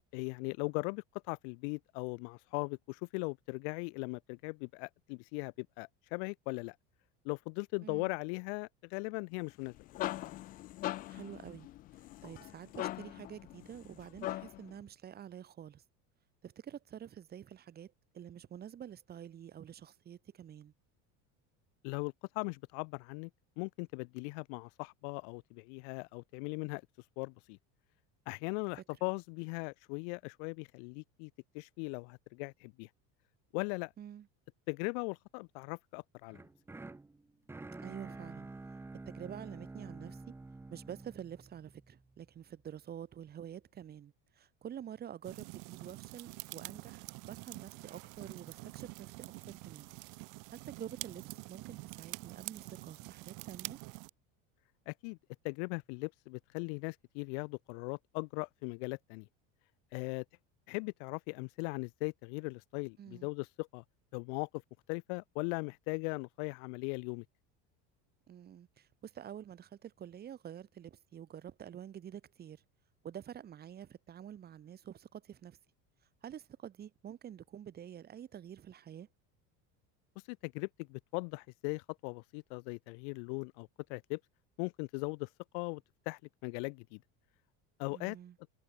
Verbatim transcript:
آآ يعني لو جرّبي القطعة في البيت أو مع أصحابِك وشوفي لو بترجعي لمّا بترجعي بيبقى تلبسيها بيبقى شبهِك والّا لأ، لو فضلتِ إمم. تدوّري عليها غالبًا هي مش مناسبة ليكِ. حلو أوي. طيب ساعات باشتري حاجة جديدة وبعدين باحس إنها مش لايقة عليَّ خالص، تفتكر أتصرّف إزاي في الحاجات اللي مش مناسبة لستايلي أو لشخصيتي كمان؟ لو القطعة مش بتعبّر عنِّك ممكن تبدّليها مع صاحبة أو تبيعيها أو تعملي منها إكسسوار بسيط. أحيانًا فكرة. الاحتفاظ بيها شوية شوية بيخلّيكِ تكتشفي لو هترجعي تحبيها والّا لأ. إمم. التجربة والخطأ بتعرّفِك أكتر على نَفْسِك. أيوه فعلًا، التجربة علّمتني عن نفسي مش بس في اللبس على فكرة، لكن في الدراسات والهوايات كمان. كل مرّة أجرّب جديد وأفشل وأنجح بافهم نفسي أكتر وباستكشف نفسي أكتر كمان. هل تجربة اللبس ممكن تساعدني أبني ثقة في حاجات تانية؟ أكيد التجربة في اللبس بتخلّي ناس كتير ياخدوا قرارات أجرأ في مجالات تانية. آآ تحبّي تعرفي أمثلة عن إزاي تغيير الستايل إمم. بيزوّد الثقة في مواقف مختلفة والّا محتاجة نصايح عملية ليومِك؟ إمم. بُص، أول ما دخلت الكلية غيّرت لبسي وجرّبت ألوان جديدة كتير، وده فرق معايا في التعامل مع الناس وبثقتي في نفسي. هل الثقة دي ممكن تكون بداية لأي تغيير في الحياة؟ بُصّي، تجربتِك بتوضّح إزاي خطوة بسيطة زي تغيير لون أو قطعة لبس ممكن تزوّد الثقة وتفتح لِك مجالات جديدة. أوقات إمم.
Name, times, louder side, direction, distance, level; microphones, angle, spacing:
voice 1, 0.1-6.8 7.2-9.9 21.8-23.3 23.6-26.8 27.2-27.6 28.3-31.3 31.5-32.9 33.5-33.9 34.7-36.4 54.9-55.2 55.4-59.3 59.9-60.2 60.7-63.8 64.1-64.6 64.9-67.2 80.3-84.2 84.6-85.8 86.1-87.0 87.8-88.2, left 38 dB, 70° left, 0.9 m, -39 dB
voice 2, 7.8-8.2 11.1-11.7 12.2-15.8 16.4-20.7 28.7-28.8 34.0-34.3 37.8-38.5 39.1-40.3 40.7-49.9 50.5-53.8 63.0-63.3 68.3-72.6 73.0-75.6 76.2-79.1 87.9-88.3, right 9 dB, 25° right, 6.8 m, -48 dB
sound 1, 9.5-14.7, left 16 dB, 25° left, 0.3 m, -41 dB
sound 2, 36.3-42.4, right 3 dB, 5° right, 1.6 m, -49 dB
sound 3, 45.2-54.1, right 30 dB, 60° right, 3.7 m, -47 dB
cardioid pair, 175°, 35 cm